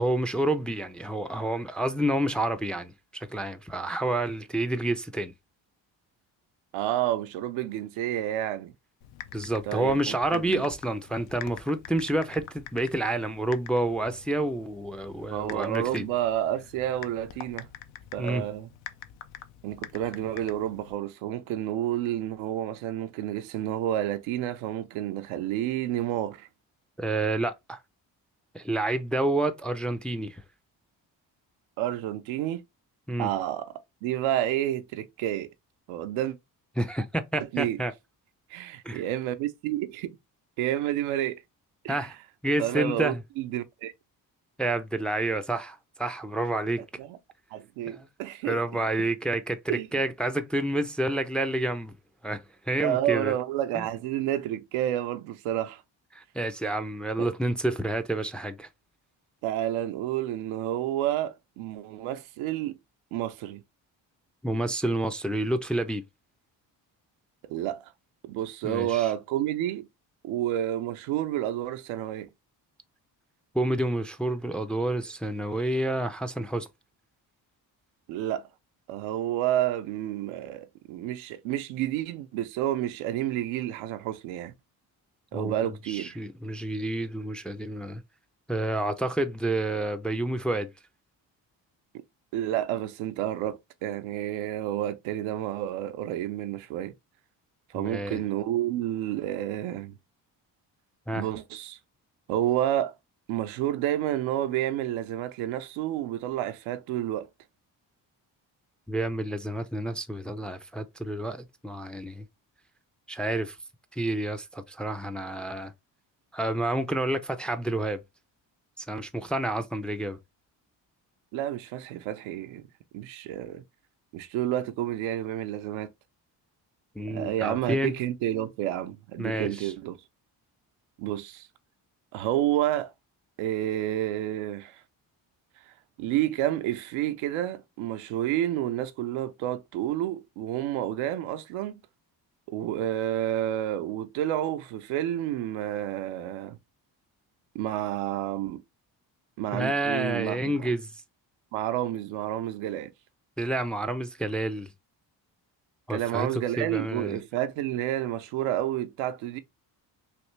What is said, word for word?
هو مش أوروبي يعني، هو هو قصدي إن هو مش عربي يعني بشكل عام، فحاول تعيد الجيست تاني. اه مش اوروبي الجنسية يعني. بالظبط، هو طيب مش عربي ممكن. أصلا، فأنت المفروض تمشي بقى في حتة بقية العالم، أوروبا وآسيا و... و... هو وأمريكتين. اوروبا اسيا ولاتينا. ف امم يعني كنت رايح دماغي لاوروبا خالص، فممكن نقول ان هو مثلا، ممكن نجس ان هو لاتينا، فممكن نخليه نيمار. آه لا، اللعيب دوت أرجنتيني. ارجنتيني. امم اه دي بقى ايه تريكاية قدام اتنين، يا اما ميسي يا اما دي ماريا. ها جس فانا أنت. بقول دي ماريا. يا عبد اللعيبة، صح صح، برافو عليك. حسيت. برافو عليك، كانت تريكاية، كنت عايزك تقول ميسي، يقول لك لا اللي جنبه. هي اه انا كده. بقول لك أنا حسيت انها تريكايه برضه بصراحه. ماشي يا عم، يلا اتنين صفر، هات يا باشا حاجة. تعال نقول ان هو ممثل مصري. ممثل مصري، لطفي لبيب. لا. بص ماشي. هو كوميدي ومشهور بالادوار الثانويه. كوميدي ومشهور بالأدوار الثانوية، حسن حسني. لا. هو م- مش مش جديد، بس هو مش قديم لجيل حسن حسني يعني. هو هو بقاله مش كتير. مش جديد ومش قديم. آه، أعتقد آه، بيومي فؤاد. لا بس انت قربت يعني. هو التاني ده ما- قريب منه شوية. ما- فممكن نقول آه، ها. بص هو مشهور دايما ان هو بيعمل لازمات لنفسه وبيطلع افيهات طول الوقت. بيعمل لازمات لنفسه ويطلع إفيهات طول الوقت، ما يعني مش عارف كتير يا اسطى بصراحة. أنا آه، ما ممكن أقول لك فتحي عبد الوهاب، بس أنا مش مقتنع أصلا بالإجابة. لا مش فتحي فتحي. مش آه، مش طول الوقت كوميدي يعني وبيعمل لازمات. آه، مم، يا طب عم في هديك أنت. انت اضافة، يا عم هديك انت ماشي. اضافة. بص هو إيه... ليه كام افيه كده مشهورين والناس كلها بتقعد تقوله وهم قدام اصلا. و... آه، وطلعوا في فيلم آه، مع مع مين مع آه إنجز. مع رامز مع رامز جلال. طلع مع رامز جلال. هو طلع مع رامز إفيهاته كتير جلال بيعمل. والإفيهات اللي هي المشهورة قوي بتاعته دي.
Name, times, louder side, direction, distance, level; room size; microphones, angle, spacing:
voice 1, 0.0-5.3 9.3-16.0 18.2-18.4 27.0-27.8 28.5-30.4 33.1-33.3 36.8-37.9 38.8-39.0 41.9-42.2 42.4-43.2 44.6-46.8 47.9-48.1 48.4-51.9 52.2-53.3 53.7-53.9 56.1-58.7 64.4-66.0 68.6-69.1 73.5-76.7 85.3-88.0 88.5-90.7 97.7-98.2 101.1-101.3 108.9-112.2 113.1-113.6 113.9-115.7 116.3-118.0 118.8-120.2 127.0-127.9 129.2-129.7 149.5-151.0 153.4-154.7 155.9-157.2, right 1 dB, ahead, 0.4 m, -29 dB
voice 2, 6.7-8.7 9.7-10.7 15.3-17.7 18.1-18.7 19.6-26.5 31.8-32.6 33.2-33.7 34.0-35.5 35.9-36.4 37.5-37.8 38.5-40.2 40.6-41.4 41.8-42.1 42.6-43.9 47.0-47.2 47.5-48.6 49.7-49.9 52.8-55.8 57.2-57.3 59.4-62.8 63.1-63.6 67.5-67.8 68.3-69.9 70.2-72.3 78.1-78.5 78.9-84.5 85.3-86.2 92.3-96.9 97.7-99.9 101.1-101.8 102.3-102.9 103.3-107.3 121.3-122.6 122.9-123.6 124.1-125.9 127.1-130.0 131.0-131.5 132.1-132.9 133.4-134.8 136.0-141.8 142.5-146.6 147.5-148.6 149.4-150.7 151.5-152.9 155.9-159.4, right 12 dB, 85° right, 0.6 m, -30 dB
Typing, 9.0-20.9, left 10 dB, 75° left, 0.6 m, -45 dB
3.3 x 2.5 x 3.1 m
supercardioid pair, 55°, 47 cm